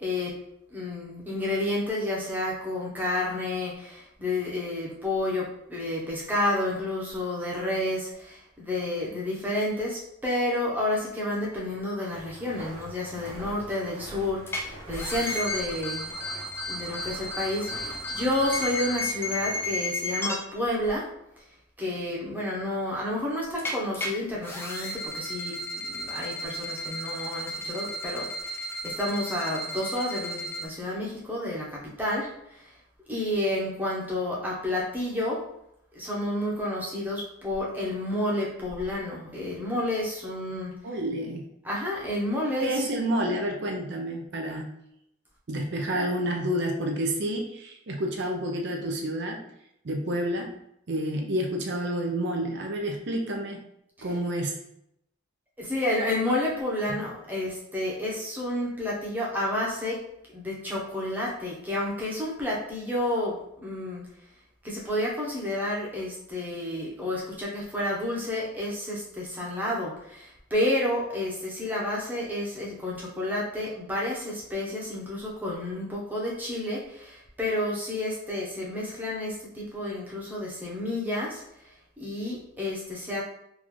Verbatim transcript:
eh, ingredientes, ya sea con carne, de eh, pollo, eh, pescado, incluso de res, de, de diferentes, pero ahora sí que van dependiendo de las regiones, ¿no? Ya sea del norte, del sur, del centro de, de lo que es el país. Yo soy de una ciudad que se llama Puebla, que, bueno, no, a lo mejor no es tan conocido internacionalmente, porque sí hay personas que no han escuchado, pero estamos a dos horas de la Ciudad de México, de la capital, y en cuanto a platillo, somos muy conocidos por el mole poblano. El mole es un... Mole. Ajá, el mole ¿Qué es... ¿Qué es el mole? A ver, cuéntame, para despejar algunas dudas, porque sí he escuchado un poquito de tu ciudad, de Puebla, eh, y he escuchado algo del mole. A ver, explícame cómo es. Sí, el, el mole poblano este, es un platillo a base de chocolate, que aunque es un platillo mmm, que se podría considerar este, o escuchar que fuera dulce, es este, salado, pero este, sí, la base es, es con chocolate, varias especias, incluso con un poco de chile, pero sí este, se mezclan este tipo de, incluso de semillas, y este, se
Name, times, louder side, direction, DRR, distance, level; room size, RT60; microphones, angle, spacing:
voice 1, 0.0-0.3 0.7-16.1 16.7-21.1 21.8-32.6 33.1-35.4 35.9-40.7 41.6-42.9 55.6-60.0 60.3-64.0 64.6-81.4 82.0-83.2, left 1 dB, 10° right, -5 dB, 0.8 m, -30 dB
Walk footsteps, 12.1-19.8, right 1 dB, 85° right, 1.4 m, -44 dB
sound 1, 14.5-14.6 14.9-20.4 23.6-24.1 24.4-30.7, left 1 dB, 10° left, 0.3 m, -33 dB
voice 2, 40.8-41.5 42.6-44.7 45.5-49.5 49.8-50.6 50.9-53.6 54.0-54.6 56.9-57.0, right 1 dB, 55° right, 2 dB, 0.5 m, -29 dB
3.9 x 2.5 x 3.0 m, 0.77 s
head